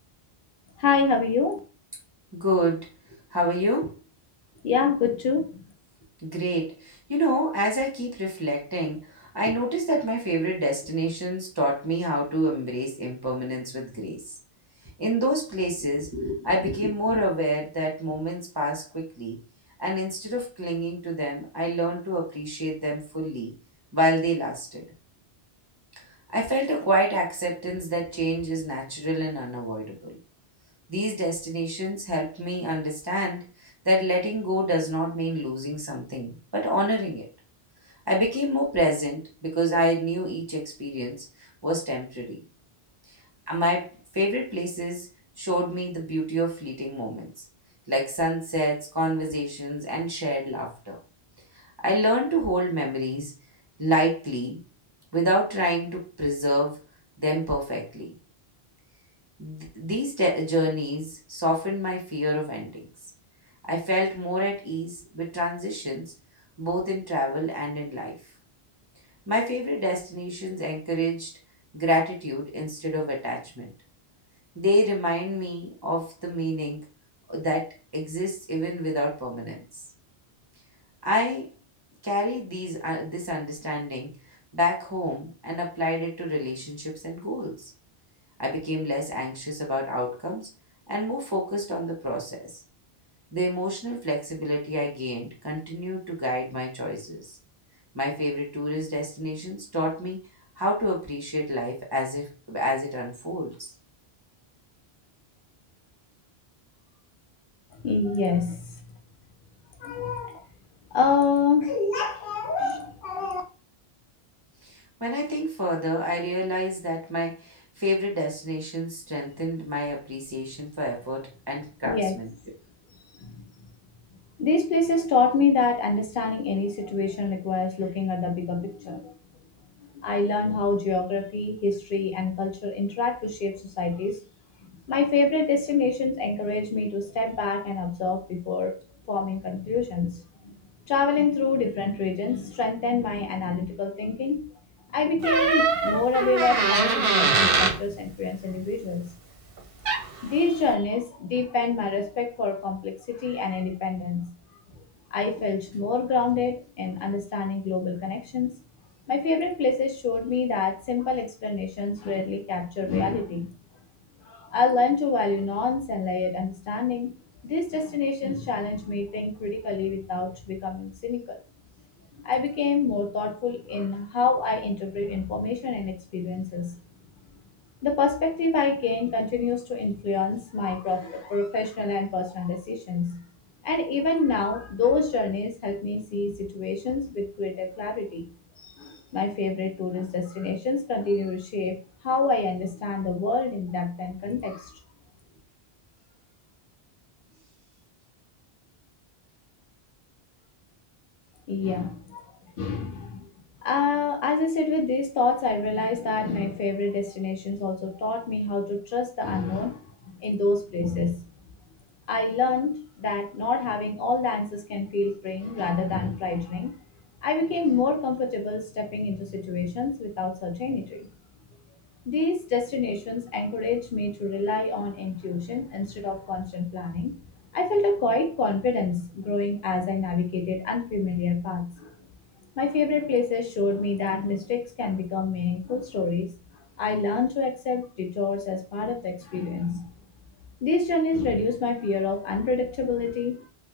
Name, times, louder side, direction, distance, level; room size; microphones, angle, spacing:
voice 1, 0.8-1.6 4.6-5.6 107.8-108.6 109.8-110.4 110.9-113.4 121.8-122.1 123.1-123.3 124.4-129.1 130.0-134.2 134.9-138.8 139.1-140.5 140.9-144.4 144.9-149.1 150.2-154.3 155.1-158.5 159.1-163.5 164.2-167.1 167.4-171.4 172.2-176.7 177.8-183.2 183.6-188.2 188.6-191.8 192.0-194.7 201.5-202.2 202.6-203.2 203.6-209.8 210.1-211.2 212.1-216.7 217.2-221.1 222.1-227.2 227.5-232.0 232.6-236.3 236.8-239.9 240.6-243.5, left 4 dB, 65° left, 0.7 m, -26 dB
voice 2, 2.3-2.9 3.3-4.0 6.2-14.3 15.0-19.4 19.8-23.5 23.9-24.8 26.3-30.2 30.9-37.3 38.1-42.4 43.1-43.2 43.5-45.1 45.4-47.3 47.9-51.0 51.8-53.3 53.8-54.6 55.1-56.8 57.2-58.1 59.4-62.9 63.7-66.0 66.6-68.2 69.3-71.3 71.7-73.7 74.5-76.8 77.3-79.6 81.0-81.5 82.0-84.1 84.5-87.7 88.4-90.5 90.9-92.4 93.3-97.4 97.9-100.2 100.6-103.7 114.6-122.3, equal, 25° right, 0.7 m, -27 dB
Door, 145.2-147.8 149.6-149.7 149.8-150.2, right 4 dB, 70° right, 0.7 m, -22 dB
2.9 x 2.4 x 2.3 m
omnidirectional pair, 1.1 m